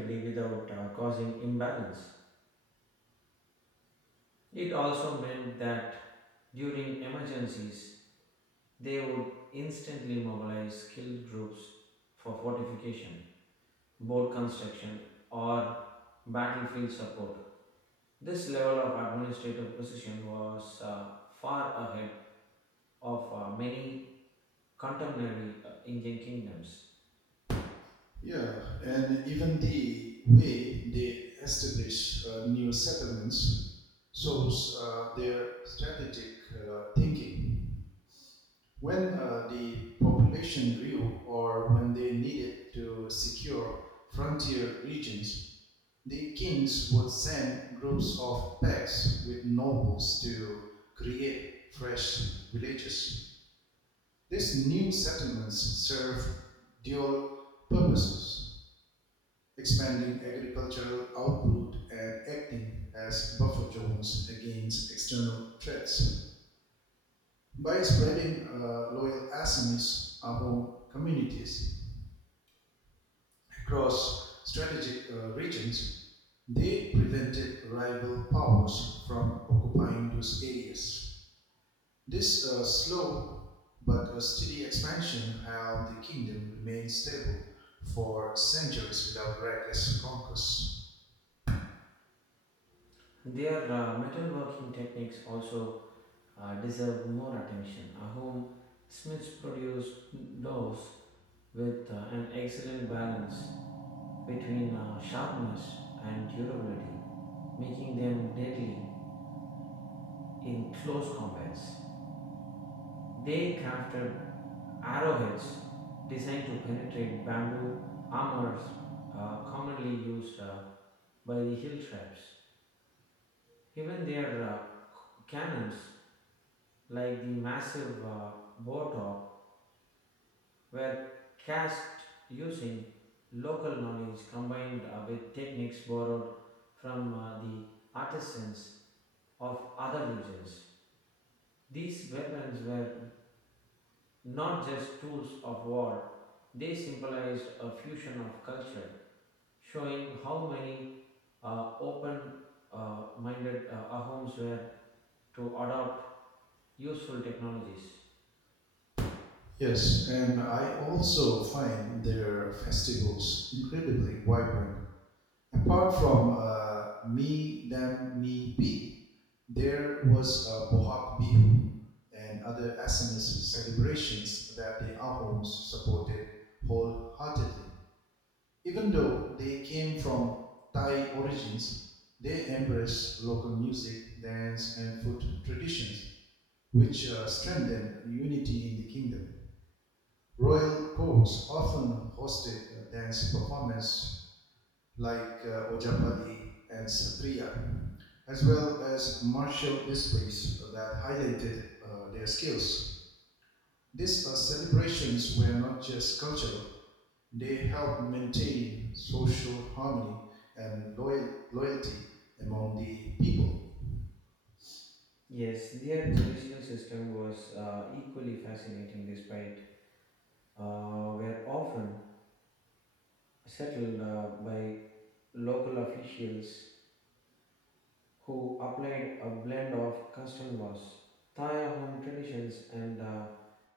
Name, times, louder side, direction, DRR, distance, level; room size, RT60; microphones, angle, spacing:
voice 1, 0.0-2.1 4.5-6.0 6.5-7.9 8.8-11.7 12.2-13.2 14.0-15.8 16.3-17.4 18.2-22.2 23.0-24.0 24.8-26.8 93.2-95.8 96.4-98.6 98.9-100.9 101.5-103.5 104.3-107.0 107.6-108.9 110.4-111.8 113.1-114.2 114.7-115.6 116.1-117.7 118.1-118.7 119.1-120.6 121.2-122.3 123.7-125.0 125.3-125.9 126.9-129.2 130.7-131.0 131.4-131.8 132.3-132.9 133.3-136.3 136.8-137.7 137.9-138.7 139.4-140.6 141.7-143.1 144.2-146.1 146.5-148.9 149.6-150.8 151.4-152.3 152.7-154.7 155.3-155.9 156.8-158.0 215.3-219.5 220.6-222.1 223.4-224.8 225.3-226.7 228.2-230.9 231.3-233.4, right 1 dB, 5° left, -10 dB, 1.5 m, -37 dB
voice 2, 28.2-33.6 34.1-37.8 38.1-38.3 38.8-42.5 42.7-43.7 44.1-45.4 46.0-50.6 51.0-51.3 51.7-53.2 54.3-56.3 56.8-57.2 57.7-58.5 59.6-66.1 67.5-70.6 70.9-72.0 73.5-75.9 76.5-79.3 79.7-81.0 82.1-83.4 83.8-87.4 87.8-90.7 159.6-164.8 165.5-168.9 169.6-171.6 172.1-176.2 176.6-177.7 178.6-180.3 180.7-181.7 182.2-186.0 186.7-189.2 190.4-194.1 195.0-196.4 196.7-197.9 198.3-202.8 203.9-206.6 207.3-210.1 210.5-212.0 212.4-214.0 214.6-214.8 216.0-216.2, right 2 dB, 15° right, -9 dB, 1.5 m, -31 dB
sound 1, 102.9-119.7, right 5 dB, 80° right, 0.5 m, -43 dB
3.4 x 2.2 x 3.1 m, 1.1 s
cardioid pair, 90°, 30 cm